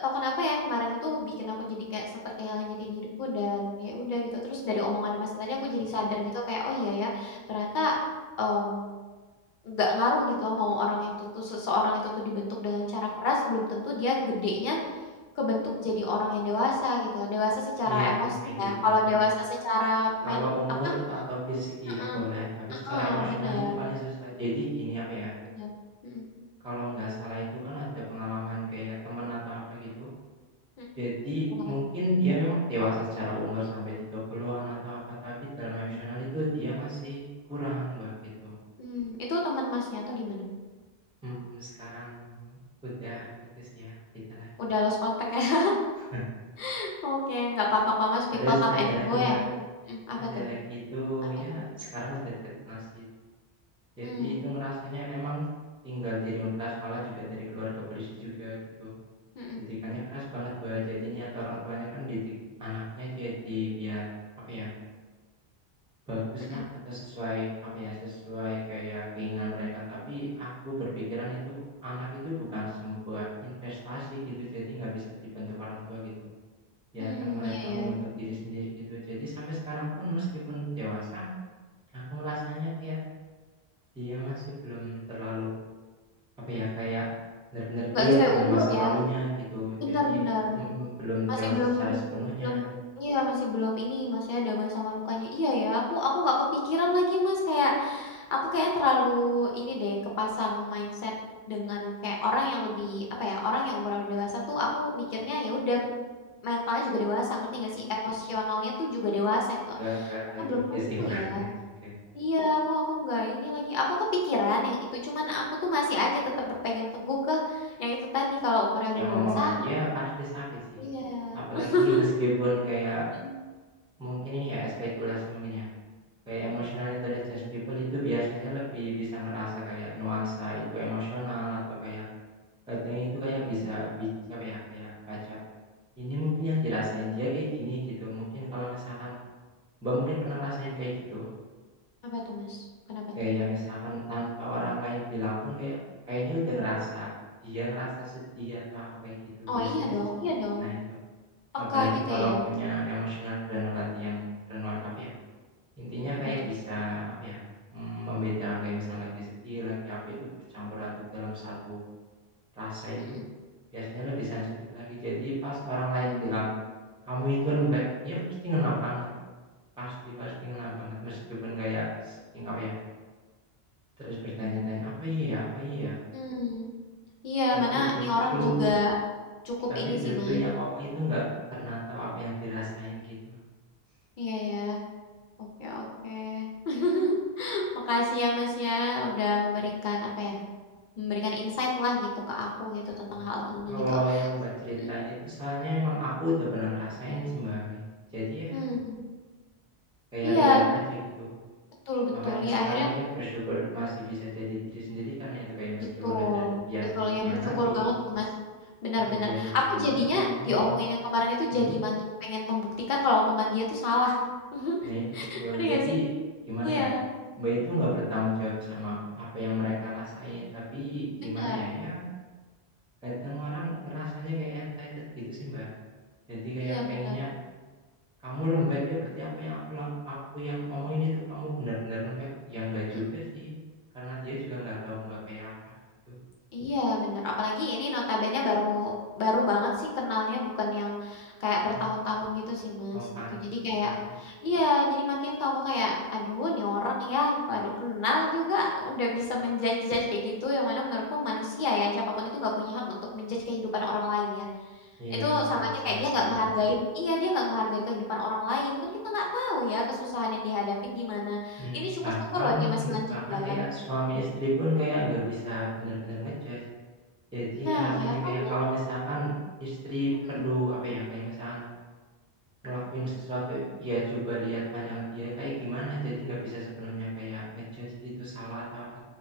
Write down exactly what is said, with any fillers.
Tahu kenapa ya, kemarin tuh bikin aku jadi kayak sempet kehilangan jati diriku dan ya udah gitu, terus dari omongan Masnya tadi aku jadi sadar gitu kayak, "Oh iya ya, ternyata, mmm, nggak ngaruh gitu mau orang itu tuh seseorang itu tuh dibentuk dengan cara keras, belum tentu dia gedenya kebentuk jadi orang yang dewasa," gitu. Dewasa secara Iya, emosi ya, setuju. kalau dewasa secara men Kalau apa umur atau fisik iya mhm, boleh, tapi secara heeh, emosional itu bener paling susah. Jadi gini, apa ya, bener, mhm, kalau nggak salah itu kan ada pengalaman kayak temen atau apa gitu, mhm, jadi gimana tuh? mungkin dia memang dewasa secara umur sampai tiga puluhan atau apa, tapi dalam emosional itu dia masih kurang, Mbak, gitu. Mmm, itu teman Masnya atau gimana? Mhm, sekarang udah itu sih ya, gitulah. Udah lost contact ya? Oke, nggak apa-apa kok Mas, people Terus come and ada go ya. juga Mhm, apa ada tuh? lagi itu Apa tuh? ya sekarang udah deket kenal sih. Jadi Mmm, itu ngerasanya memang tinggal dirimu keras, malah juga dari keluarga polisi juga gitu. mhm, Didikannya keras banget, Mbak, jadi niat orang tuanya kan didik anaknya jadi biar, apa ya, baguslah mhm, atau sesuai, apa ya, sesuai kayak keinginan mereka. Tapi aku berpikiran itu anak itu bukan sebuah investasi gitu, jadi nggak bisa dibentuk orang tua gitu. Biarkan mmm, iya mereka iya, membentuk diri sendiri gitu. Jadi sampai sekarang pun meskipun dewasa, aku ngerasanya kayak dia masih belum terlalu, apa ya, kayak benar-benar nggak clear sesuai dengan umur masa ya. lalunya gitu. Bener Jadi bener, mhm, belum masih dewasa belum secara belum sepenuhnya. iya, masih belum ini, masih ada damai sama lukanya. Iya ya, aku aku nggak kepikiran lagi Mas, kayak aku kayak terlalu ini deh, kepasang mindset dengan kayak orang yang lebih, apa ya, orang yang umuran dewasa tuh aku mikirnya ya udah mentalnya juga dewasa, ngerti nggak sih? Emosionalnya tuh juga dewasa gitu. Enggak enggak Ternyata enggak belum juga sih, tentu Mbak. ya. Oke. Iya, aku aku nggak ini lagi, aku kepikiran yang itu, cuman aku tuh masih aja tetap berpegang teguh ke yang itu tadi, kalau umurnya udah dewasa Oh, ya pasti sakit sih. iya. Apalagi meskipun kayak Mhm, mungkin ini ya spekulasi mungkin ya, kayak mhm, emotional intelligence people itu biasanya lebih bisa ngerasa kayak nuansa itu emosional atau kayak kadang itu kayak bisa bic apa ya, kayak baca, ini mungkin yang dirasain dia kayak gini gitu. Mungkin kalau misalkan Mbak mungkin pernah ngerasain kayak gitu, apa tuh Mas? Kenapa tuh? kayak misalkan tanpa orang lain bilang pun kayak kayaknya udah ngerasa, dia ngerasa sedih atau apa kayak gitu, Oh iya biasanya dong sih. iya dong, Nah itu, peka apalagi gitu kalau ya? punya emotional granularity yang granular, apa ya, intinya Apa kayak tuh? bisa, apa ya, mmm, membedakan kayak misalnya lagi sedih, lagi apa itu bercampur aduk dalam satu rasa itu, Mhm, biasanya lebih sensitif lagi. Jadi pas orang lain bilang, "Kamu itu lembek," ya pasti ngena banget, pasti pasti ngena banget meskipun kayak sering, apa ya, terus bertanya-tanya, "Apa iya apa iya?" mmm, iya, mana Tapi nih orang justru juga cukup tapi ini sih justru Mas, yang ngomong itu nggak pernah tahu apa yang dirasain gitu. iya ya, oke oke. Makasih ya Mas ya, udah memberikan apa ya, memberikan insight lah gitu ke aku gitu tentang hal ini gitu. Kalau yang Mbak Mhm, ceritain itu soalnya emang aku udah pernah ngerasain sih, Mbak, gitu. Jadi ya mmm, kayak iya, relate aja gitu. betul betul, Makanya ya sekarang akhirnya ini bersyukur masih bisa jadi diri sendiri karena itu kayak meskipun udah betul, biasa betul ya bersyukur dikhianati, banget tuh Mas, benar benar. kemudian Aku juga jadinya mhm, diomongin yang kemarin itu jadi makin pengen membuktikan kalau omongan dia tuh salah. nah itu sih, Mbak. Ngerti nggak Jadi sih? gimana Iya, ya, Mbak itu nggak bertanggung jawab sama apa yang mereka rasain, tapi gimana benar, ya, ya kadang orang ngerasanya kayak entitled gitu sih, Mbak. Jadi kayak iya benar, pengennya, "Kamu lembek ya berarti apa yang aku lak aku yang omongin itu kamu benar-benar lembek." Ya enggak mhm, juga sih, karena dia juga nggak tahu Mbak kayak apa gitu. iya benar, apalagi ini notabene baru baru banget sih kenalnya, bukan yang kayak bertahun-tahun gitu sih Mas, Oh gitu. Jadi pantes, kayak oke. iya, jadi makin tahu kayak, aduh nih orang ya baru kenal juga udah bisa men-judge-judge kayak gitu, yang mana menurutku manusia ya, siapa pun itu nggak punya hak untuk men-judge kehidupan orang lain ya. Itu Iya sama betul aja kayak dia banget. nggak ngehargain iya, dia nggak ngehargain kehidupan orang lain, kan kita nggak tahu ya kesusahan yang dihadapi gimana. Ini Mhm, syukur-syukur loh dia masih bahkan lanjut bahkan jalan. kayak suami istri pun kayak nggak bisa benar-benar nge-judge. Jadi Nah, ya ngerasanya kayak kalau kan misalkan istri mhm, perlu, apa ya, kayak misalkan ngelakuin sesuatu, ya coba lihat pandangan dia kayak gimana, jadi nggak bisa sepenuhnya kayak nge-judge itu salah atau apa.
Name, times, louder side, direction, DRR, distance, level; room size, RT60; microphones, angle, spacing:
voice 1, 0.0-8.0 8.4-9.0 9.6-14.8 15.4-20.4 20.8-20.9 22.0-22.2 22.8-23.7 25.5-25.7 26.0-26.2 30.8-30.9 31.5-31.7 35.9-36.0 38.8-40.4 44.6-45.8 46.6-49.5 49.9-50.4 51.5-51.6 54.0-54.4 59.4-59.6 66.5-66.6 77.0-77.9 87.9-89.0 89.8-90.6 91.3-92.0 92.4-92.6 93.0-101.1 101.5-105.9 106.4-109.8 110.4-111.4 112.1-119.5 120.8-122.1 123.2-123.3 142.0-143.0 149.5-150.7 151.7-152.4 156.2-156.3 163.0-163.2 165.9-166.3 176.1-176.7 177.2-178.9 179.4-180.4 181.0-181.1 184.2-184.8 185.4-190.4 191.0-194.0 194.8-194.9 198.5-199.0 200.2-200.6 201.9-202.9 206.0-206.6 207.0-208.3 208.8-214.2 214.5-214.8 215.1-216.0 216.6-217.0 221.2-221.6 226.6-227.2 236.5-254.5 255.1-263.7 267.6-268.5 270.1-270.4, left 2 dB, 55° left, -1 dB, 0.6 m, -28 dB
voice 2, 17.9-19.2 20.2-25.3 26.6-30.1 31.0-37.2 37.5-38.1 38.4-38.5 41.2-43.3 43.6-44.0 44.3-44.5 46.1-46.2 48.4-49.4 50.2-52.3 52.6-53.0 54.0-55.4 55.8-59.0 59.7-62.2 62.6-64.0 64.4-64.7 66.1-75.0 75.3-76.1 76.9-81.2 81.9-83.0 84.0-85.5 86.4-87.1 87.5-90.2 90.6-92.7 107.8-107.9 109.8-110.4 110.7-111.5 111.8-111.9 118.9-120.4 120.7-120.8 121.3-123.1 124.0-125.7 126.3-132.1 132.7-135.4 136.0-139.2 139.8-141.3 143.2-145.8 146.1-147.1 147.4-149.9 150.6-151.0 151.6-155.1 155.8-160.3 160.5-161.8 162.6-163.2 163.7-166.5 167.0-169.1 169.8-172.7 174.0-176.0 177.5-178.0 178.3-178.6 179.7-181.2 181.5-183.4 193.1-193.3 193.7-197.8 198.1-198.7 200.1-200.8 201.2-201.4 202.1-206.9 207.2-207.9 209.1-209.4 209.7-210.7 211.5-211.8 214.8-215.0 215.4-216.0 216.5-216.9 217.4-222.0 223.0-225.7 226.3-227.3 228.2-233.6 233.9-235.8 236.1-236.2 242.9-243.3 243.8-244.0 255.0-256.3 261.6-266.6 267.3-269.3 269.6-271.6 272.6-278.9, equal, 5° right, -7 dB, 0.6 m, -32 dB
3.0 x 2.0 x 2.5 m, 1.3 s
omnidirectional pair, 1.1 m